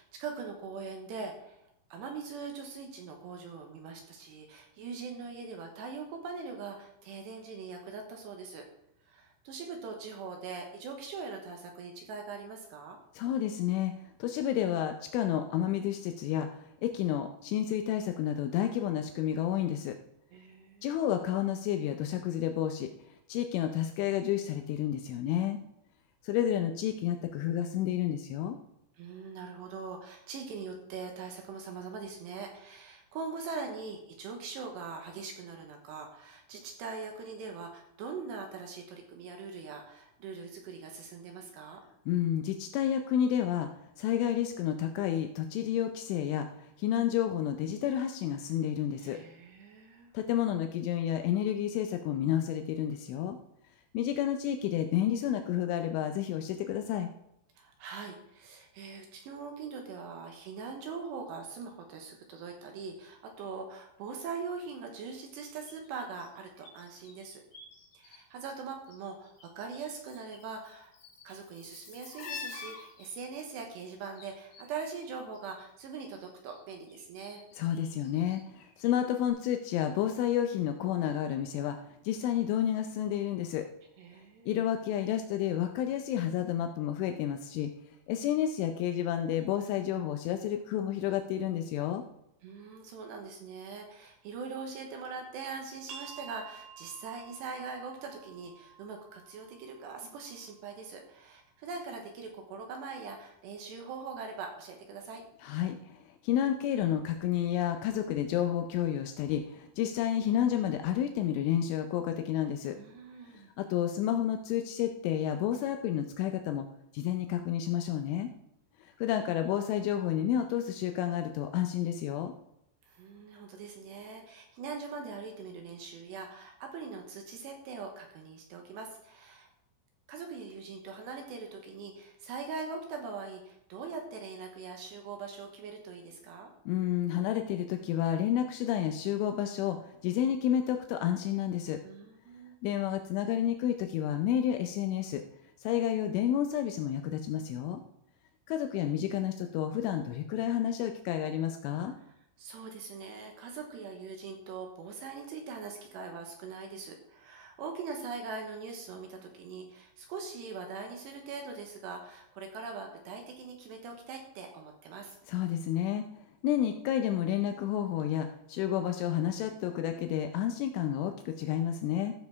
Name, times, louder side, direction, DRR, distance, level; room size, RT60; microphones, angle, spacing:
voice 1, 0.0-1.6 1.9-8.6 9.1-13.0 20.3-20.9 29.0-41.8 49.0-50.1 57.6-67.4 67.9-70.9 71.2-77.4 84.0-84.7 92.4-105.2 112.7-113.5 122.9-129.5 130.1-136.5 141.8-142.5 152.1-165.2, right 5 dB, 70° right, 3 dB, 2.9 m, -42 dB
voice 2, 13.1-13.9 14.2-19.9 20.8-22.9 23.3-25.6 26.2-28.6 42.1-43.7 44.0-49.2 50.1-53.4 53.9-57.1 77.6-83.7 84.5-87.7 88.1-92.0 105.4-112.8 113.3-116.7 116.9-118.3 118.8-122.3 136.7-141.8 142.6-145.2 145.6-147.8 148.5-151.9 165.3-166.0 166.4-172.1, left 10 dB, 80° left, 6 dB, 3.0 m, -30 dB
sound 1, 65.4-68.2 68.4-69.4 69.7-75.6 75.9-79.0 79.2-79.3, left 5 dB, 55° left, 5.0 m, -49 dB
sound 2, 95.9-101.3, right 7 dB, 55° right, 2.5 m, -52 dB
15.0 x 7.0 x 3.5 m, 0.80 s
omnidirectional pair, 5.7 m